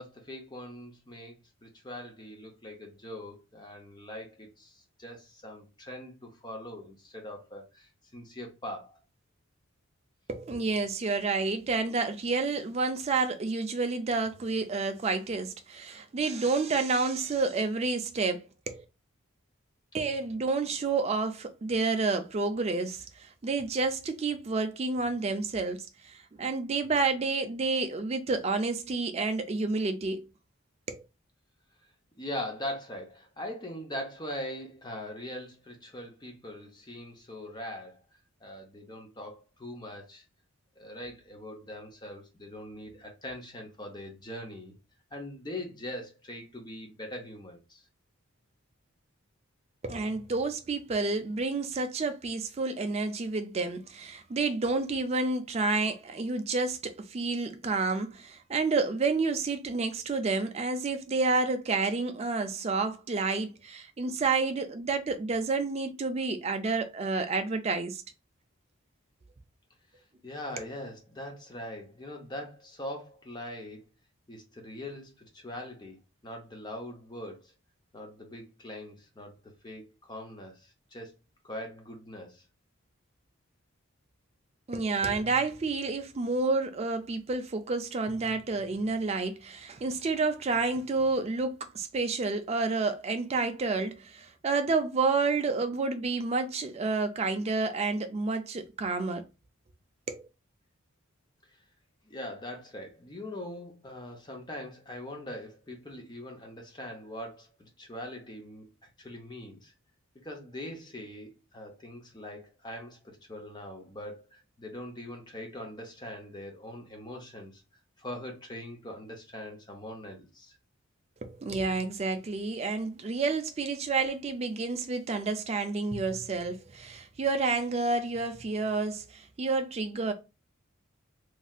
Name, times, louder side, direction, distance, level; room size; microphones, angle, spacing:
voice 1, 0.0-1.4 1.6-9.0 32.2-38.0 38.4-40.2 40.8-44.8 45.1-47.8 70.2-73.8 74.3-77.5 77.9-79.4 79.6-81.1 81.4-82.4 101.5-101.6 102.0-108.7 109.0-109.7 110.2-117.6 118.0-120.6, left 1 dB, 20° left, 0.7 m, -42 dB
voice 2, 10.3-18.8 19.9-30.3 30.9-31.0 49.8-68.0 84.7-99.2 100.1-100.2 121.2-130.1, right 3 dB, 30° right, 0.4 m, -29 dB
3.2 x 2.7 x 2.3 m
head